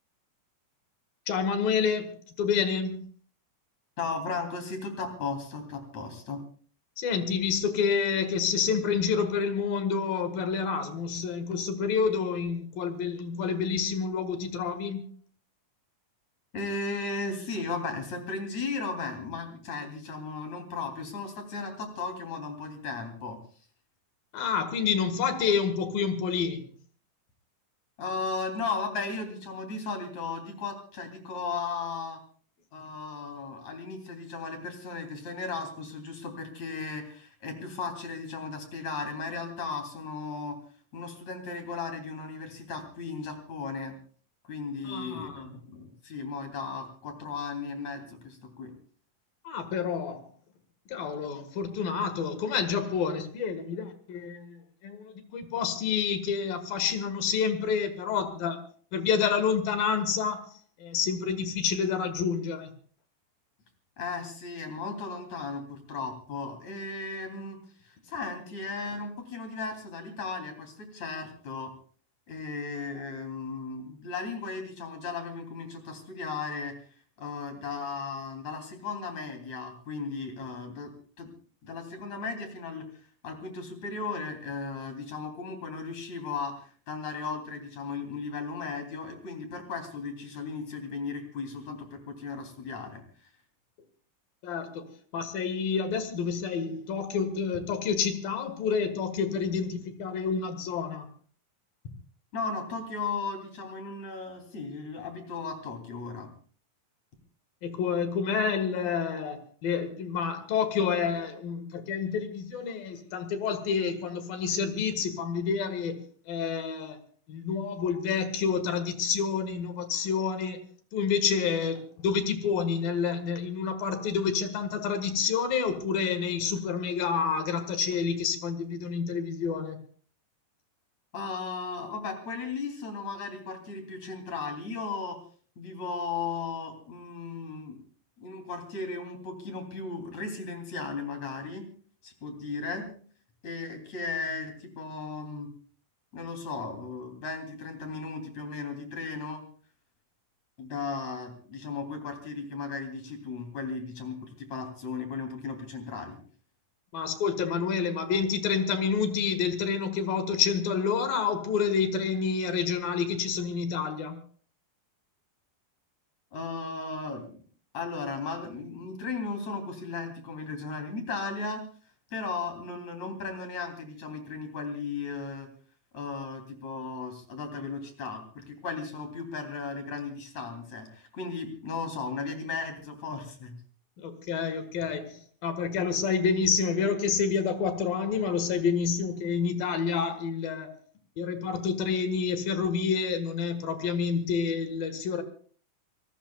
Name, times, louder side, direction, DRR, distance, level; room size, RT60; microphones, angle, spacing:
voice 1, 1.3-3.0 7.0-15.1 24.3-26.7 44.9-45.5 49.5-50.3 50.9-58.6 58.9-60.4 60.8-62.7 94.4-94.9 95.1-101.1 107.6-116.0 116.3-117.0 117.3-120.6 120.9-129.8 156.9-164.2 184.0-190.8 191.2-195.2, left 6 dB, 80° left, 10 dB, 3.5 m, -28 dB
voice 2, 4.0-6.4 16.5-23.4 28.0-32.2 32.7-40.6 40.9-43.9 44.5-48.7 64.0-67.6 67.8-71.7 72.3-76.8 77.2-81.3 81.6-82.9 83.2-93.0 102.3-106.3 131.1-135.2 135.6-137.8 138.2-141.7 142.0-143.0 143.4-145.5 146.1-149.4 150.6-156.2 166.3-167.4 167.7-171.6 172.1-175.5 175.9-183.6, left 4 dB, 55° left, 5 dB, 4.4 m, -36 dB
27.0 x 19.0 x 2.4 m, 0.44 s
omnidirectional pair, 4.0 m